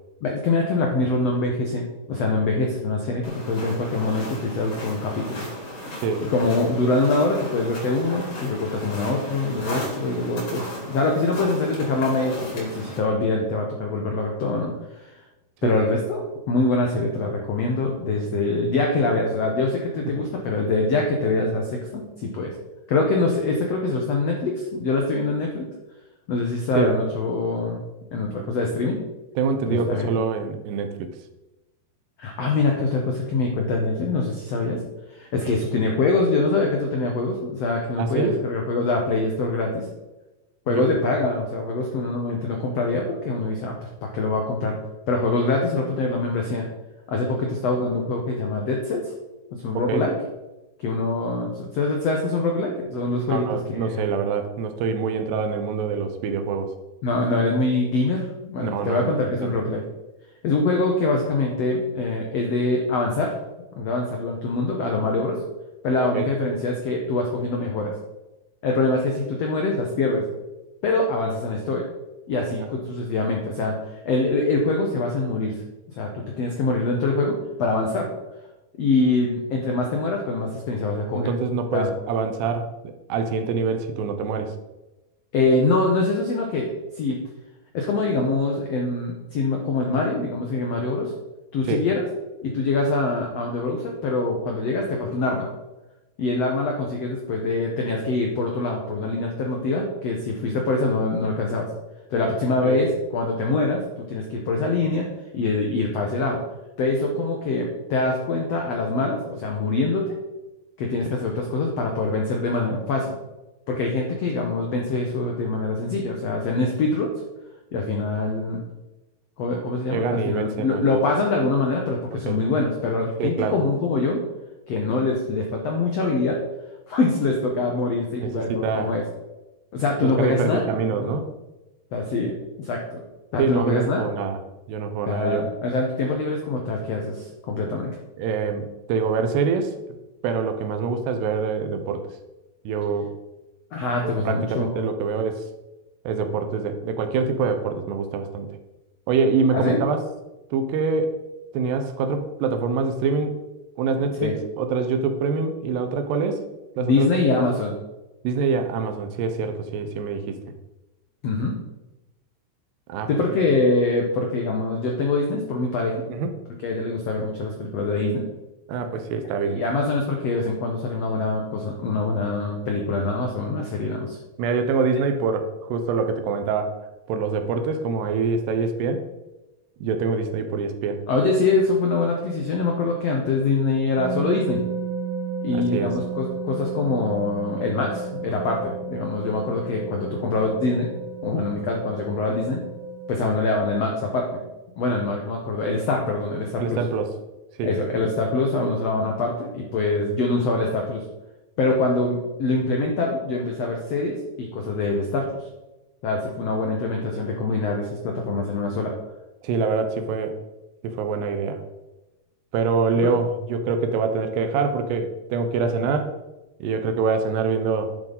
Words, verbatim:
Beh, è che mi ha sembra che mi non envejece, o sea, no envejece, es una serie que puedes ver en cualquier momento si te das por capítulo. Sí. Como duran una hora, puedes verte uno, y luego te hacen una otra, y luego otro, y luego otro. O sea, lo que sí no puedes hacer es dejarlo a medio, porque si te va a olvidar te va a tocar volverlo a ver todo, ¿no? Pero el resto, muy buena serie, te la recomiendo desde el día que la veas. O sea, yo sé que te, te gusta, pero desde el día que te veas la sexta, sí puedes. Creo que no sé, esta creo que solo está en Netflix, yo la estoy viendo en Netflix. No sé si está sí. en, otro, en otra cosa de streaming. Tengo entendido que solo en, en Netflix. Ah, mira, que otra cosa que me di cuenta de Netflix, no sé si sabías. Es que eso tenía juegos, yo no sabía que eso tenía juegos. O sea, que no ¿Ah, podías sí? descargar juegos de la Play Store gratis. Juegos de paga, o sea, juegos que uno normalmente no compraría porque uno dice, ah, pues, ¿para qué lo va a comprar? Pero juegos gratis solo puede tener la membresía. Hace poquito estaba jugando un juego que se llama Dead Sets, es un roguelike, que uno... ¿Sabes qué es un roguelike? Son los juegos no, no, que... No sé, la verdad, no estoy muy entrado en el mundo de los videojuegos. No, no, eres muy gamer. Bueno, no, te no. voy a contar que es un roguelike. Es un juego que básicamente eh, es de avanzar, de avanzar en tu mundo, a lo Mario Bros. Pero la única diferencia es que tú vas cogiendo mejoras. El problema es que si tú te mueres, las pierdes. Pero avanzas en la historia y así sucesivamente. O sea, el, el juego se basa en morirse. O sea, tú te tienes que morir dentro del juego para avanzar. Y entre más te mueras, pues más experiencia vas a coger. Entonces no puedes avanzar al siguiente nivel si tú no te mueres. Eh, no, no es eso, sino que si es como digamos, en, como en Mario, digamos en Mario Bros. Tú sí. siguieras y tú llegas a, a donde Bowser, pero cuando llegas te falta un arma. Y el arma la consigues después de, tenías que ir por otro lado, por una línea alternativa, que si fuiste por esa no, no alcanzabas. Entonces la próxima vez, cuando te mueras, tú tienes que ir por esa línea y ir para ese lado. Entonces eso como que te das cuenta a las malas, o sea, muriéndote, que tienes que hacer otras cosas para poder vencer de manera fácil. Porque hay gente que, digamos, vence eso de manera sencilla, o sea, hacen speedruns y al final... ¿Cómo, cómo se llama? Llegan y vencen. Lo, lo pasan de alguna manera, pero porque son muy buenos. Pero la gente claro. común como yo, que no les, les falta mucha habilidad, pues les toca morirse y jugar como es. O sea, tú no juegas nada. Caminos, ¿no? O sea, sí, exacto. O sea, sí, tú no juegas no nada. nada. Yo no juego nada. Yo. O sea, tu tiempo libre es como tal, ¿qué haces completamente? Eh, te digo, ver series, pero lo que más me gusta es ver eh, deportes. Yo Ajá, te gusta prácticamente mucho. Lo que veo es, es deportes, de, de cualquier tipo de deportes, me gusta bastante. Oye, y me ¿Ah, comentabas sí? tú que tenías cuatro plataformas de streaming. Una es Netflix, sí. otra es YouTube Premium, ¿y la otra cuál es? Las Disney y Amazon. Disney y Amazon, sí es cierto, sí, sí me dijiste. Uh-huh. Ah, sí, porque, porque, digamos, yo tengo Disney por mi pareja, uh-huh. porque a ella le gusta ver mucho las películas de Disney. Ah, pues sí, está bien. Y Amazon es porque de vez en cuando sale una buena cosa, una buena película de Amazon, una serie de Amazon. Mira, yo tengo Disney por justo lo que te comentaba, por los deportes, como ahí está E S P N. Yo tengo Disney por E S P N. Oye, sí, eso fue una buena adquisición. Yo me acuerdo que antes Disney era solo Disney. Y Así digamos, co- cosas como el Max era parte. Digamos, yo me acuerdo que cuando tú comprabas Disney, o bueno, en mi caso, cuando yo compraba Disney, pues a uno le daban el Max aparte. Bueno, el Max no me acuerdo, el Star, perdón, el Star el Plus. Star Plus. Sí. Eso, el Star Plus a uno se lo daban aparte. Y pues yo no usaba el Star Plus. Pero cuando lo implementaron, yo empecé a ver series y cosas del Star Plus. O sea, sí fue una buena implementación de combinar esas plataformas en una sola. Sí, la verdad sí fue, sí fue buena idea. Pero Leo, yo creo que te voy a tener que dejar porque tengo que ir a cenar y yo creo que voy a cenar viendo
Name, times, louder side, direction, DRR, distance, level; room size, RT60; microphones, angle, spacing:
voice 1, 0.2-5.4 5.7-5.9 6.3-14.7 15.0-15.1 15.6-22.5 22.9-25.7 26.3-27.8 28.1-29.0 29.7-30.1 32.2-34.8 35.1-39.9 40.7-43.7 44.0-44.8 45.1-46.7 47.1-49.1 49.5-50.1 50.8-54.1 57.0-59.8 60.4-63.3 63.8-65.4 65.8-67.9 68.6-70.2 70.8-71.8 72.3-73.8 74.0-75.5 76.0-78.1 78.8-81.3 81.7-81.9 85.3-87.2 87.7-91.1 91.5-92.0 92.4-95.5 96.2-101.7 102.1-105.1 105.3-106.4 106.8-110.2 110.8-113.2 113.7-117.1 117.7-118.6 119.4-124.2 124.7-126.4 126.9-129.0 129.7-130.6 130.9-131.1 131.9-133.0 133.3-134.0 135.0-137.9 143.7-144.9 149.5-149.8 154.2-154.3 156.8-157.7 161.2-161.6 163.1-166.0 166.6-168.2 169.4-174.2 181.1-184.6 185.4-190.9 191.2-192.6 193.1-194.4 194.8-196.8 197.6-201.0 201.6-205.4 206.0-208.9 213.0-213.1, left 3 dB, 85° left, 1 dB, 1.4 m, -24 dB
sound 1, 3.2-13.0, left 1 dB, 60° left, 5.4 m, -36 dB
voice 2, 29.4-31.2 38.0-38.5 40.7-41.1 49.7-50.1 53.3-56.7 58.6-59.5 66.1-66.3 72.6-72.7 81.1-84.6 91.7-91.8 102.6-102.8 119.9-120.9 122.3-122.4 123.2-123.6 128.2-128.9 129.9-131.3 133.4-134.4 134.7-135.5 138.2-139.7 140.2-142.1 142.7-143.1 144.2-145.4 146.0-148.6 149.1-150.0 150.5-151.2 151.5-153.3 153.8-156.4 156.8-157.1 158.2-160.4 162.9-163.1 166.1-166.3 168.7-169.6 174.4-176.7 177.1-179.1 179.8-181.0 185.5-185.9 196.6-197.1 197.5-197.7 209.4-210.4 210.8-211.6 212.5-216.1 216.6-217.9, right 5 dB, 85° right, 7 dB, 3.1 m, -25 dB
sound 2, 184.0-193.1, right 5 dB, 60° right, 2.6 m, -32 dB
10.5 x 7.4 x 4.0 m, 1.0 s
omnidirectional pair, 4.7 m